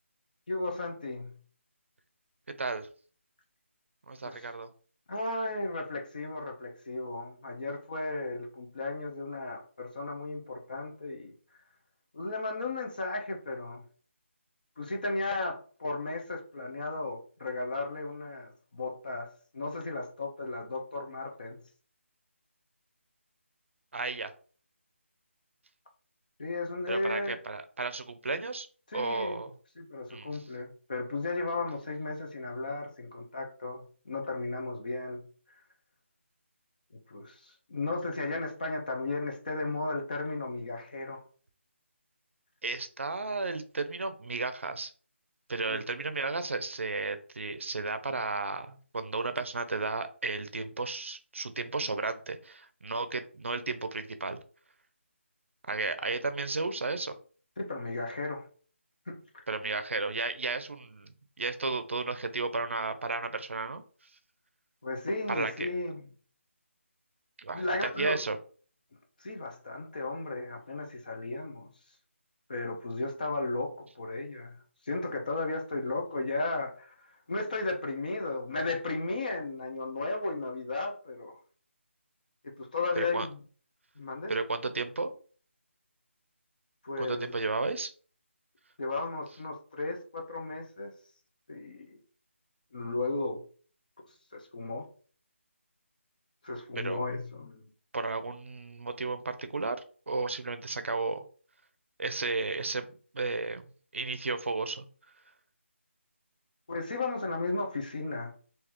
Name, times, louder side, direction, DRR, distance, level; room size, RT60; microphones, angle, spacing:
voice 1, 0.5-1.3 4.2-4.4 5.1-11.3 12.1-13.8 14.8-21.6 26.4-27.4 28.9-29.4 29.8-35.2 37.1-41.2 45.7-45.8 57.6-58.4 59.1-59.2 64.8-66.1 67.5-68.2 69.2-71.7 72.5-74.6 74.8-81.4 82.6-83.4 84.0-84.3 86.8-87.3 88.8-90.9 91.5-92.0 92.7-93.4 94.3-94.9 96.4-97.7 106.7-108.3, left 2 dB, 40° left, 2 dB, 0.8 m, -35 dB
voice 2, 2.6-2.9 4.1-4.7 23.9-24.3 26.9-28.7 28.9-29.5 30.1-30.3 42.6-44.9 45.5-54.4 55.7-57.1 59.5-61.1 61.4-63.8 65.3-65.7 67.4-68.4 83.0-83.3 84.3-85.1 87.0-87.9 96.8-97.0 97.9-99.8 100.1-101.2 102.0-102.9 103.1-104.9, right 3 dB, 65° right, 9 dB, 0.5 m, -33 dB
3.9 x 2.8 x 2.9 m, 0.42 s
figure-of-eight pair, 175°, 7 cm